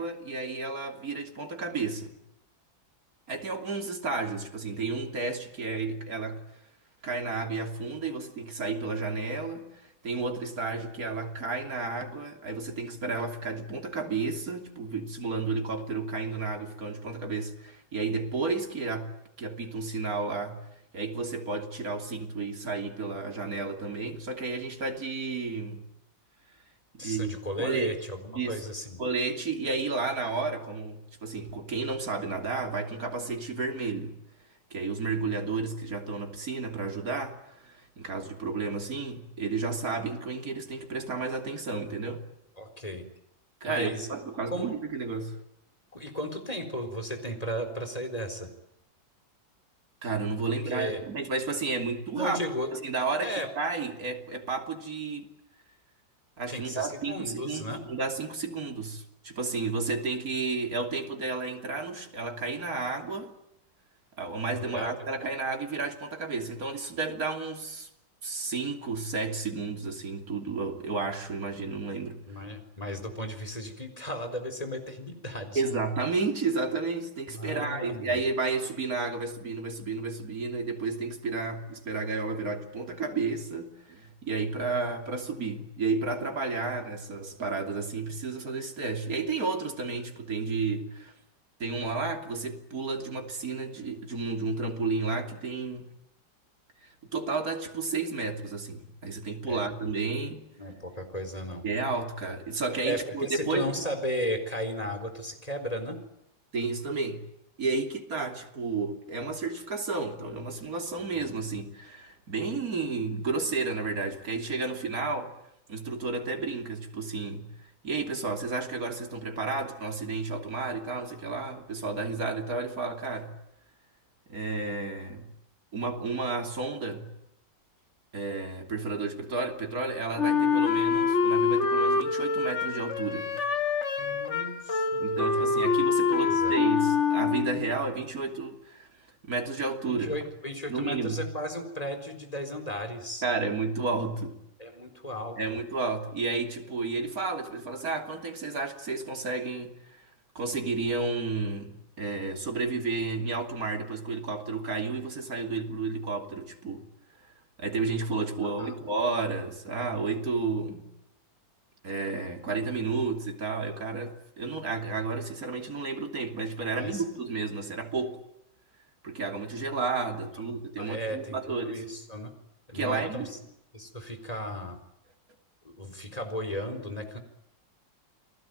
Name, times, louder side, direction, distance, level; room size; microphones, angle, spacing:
voice 1, 0.0-2.1 3.3-6.4 7.0-19.1 19.4-20.6 20.9-25.8 26.9-27.3 27.6-28.0 28.4-28.6 29.0-34.2 34.7-42.2 43.6-45.4 50.0-52.4 52.7-53.3 53.6-55.3 56.4-63.3 64.2-67.9 68.2-72.2 75.6-91.1 91.6-95.9 96.8-100.4 101.6-103.9 106.5-107.2 107.6-115.3 115.7-123.3 124.3-125.3 125.7-127.1 128.1-133.5 135.0-138.9 139.2-140.2 140.7-141.2 143.2-144.4 145.4-150.0 150.4-156.8 157.6-160.9 161.8-168.2 169.0-171.9 172.7-173.3, right 4 dB, 50° right, 3.6 m, -32 dB
voice 2, 27.0-29.0 42.6-43.1 43.7-44.1 44.5-44.7 45.9-48.5 50.6-51.0 52.1-52.7 53.2-53.5 56.5-57.8 64.7-64.9 65.2-65.3 72.3-75.6 77.3-78.2 99.5-99.7 100.6-101.6 102.9-106.0 111.0-111.4 134.0-135.6 136.1-136.6 140.0-143.2 144.6-145.6 158.4-158.7 166.7-167.0 170.4-172.3 172.7-173.3 173.7-174.8 175.6-177.2, equal, 20° left, 4.3 m, -35 dB
Wind instrument woodwind instrument, 130.2-137.7, left 5 dB, 40° left, 1.4 m, -26 dB
30.0 x 20.5 x 9.2 m
omnidirectional pair, 2.0 m